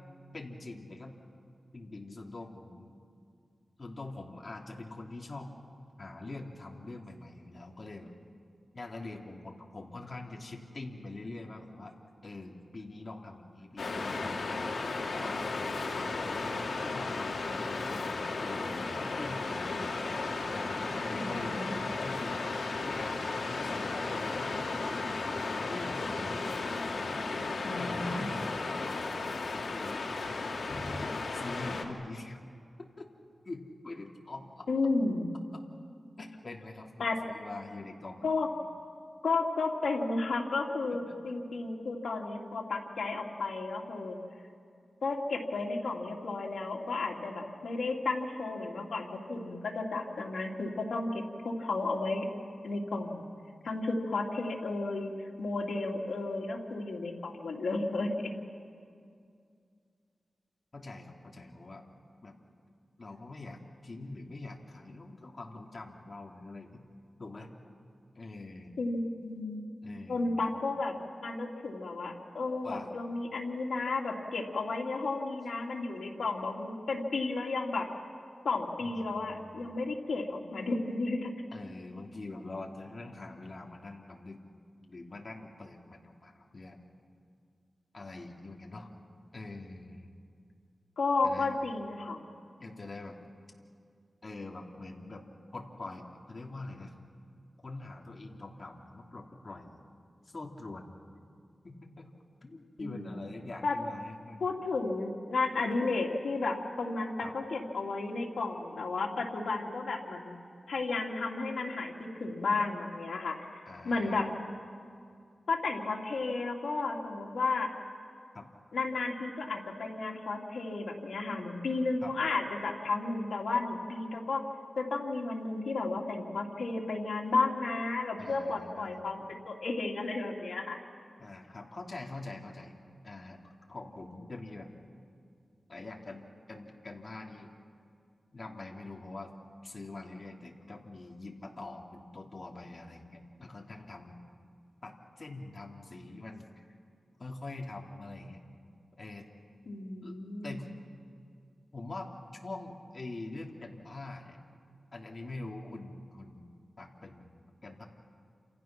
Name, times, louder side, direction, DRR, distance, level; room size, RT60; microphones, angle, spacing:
voice 1, 0.3-1.2 1.7-3.0 3.8-5.5 6.0-8.1 8.7-11.9 12.2-14.6 15.1-16.2 16.8-20.1 20.5-22.5 22.8-24.1 25.7-26.5 27.1-29.2 29.5-30.0 30.9-32.4 32.8-33.1 33.4-34.6 36.2-38.2 40.9-41.0 60.7-61.8 62.2-62.4 63.0-66.8 67.2-67.5 68.1-68.7 69.8-70.4 72.6-72.9 78.8-79.8 81.5-84.4 84.9-86.8 87.9-88.9 89.3-90.1 91.2-91.6 92.6-93.2 94.2-95.2 95.5-96.9 97.6-99.9 100.3-101.0 101.6-102.1 102.4-104.6 107.2-107.3 113.7-114.3 118.3-118.5 122.0-122.1 128.2-129.1 131.2-132.7 133.0-134.7 135.7-137.5 138.3-139.3 139.6-144.2 144.8-146.6 147.2-148.4 149.0-149.3 150.0-150.2 150.4-150.7 151.7-152.1 152.4-154.4 154.9-156.5 156.8-157.8, left 2 dB, 40° left, 0 dB, 2.7 m, -44 dB
Waves surf, 13.8-31.8, left 3 dB, 70° left, 2.7 m, -34 dB
voice 2, 21.1-22.0 27.6-28.5 34.7-35.4 37.0-37.2 38.2-38.5 39.2-44.2 45.0-52.3 52.6-53.3 53.6-55.1 55.4-58.3 68.8-69.6 70.1-77.9 78.4-81.3 91.0-92.2 102.8-103.2 103.6-103.8 104.4-110.4 110.7-111.9 112.2-114.3 115.5-117.7 118.7-124.4 124.8-130.8 149.7-150.6, left 3 dB, 90° left, -1 dB, 2.9 m, -33 dB
29.5 x 27.0 x 6.0 m, 2.3 s
wide cardioid pair, 100°, 0 cm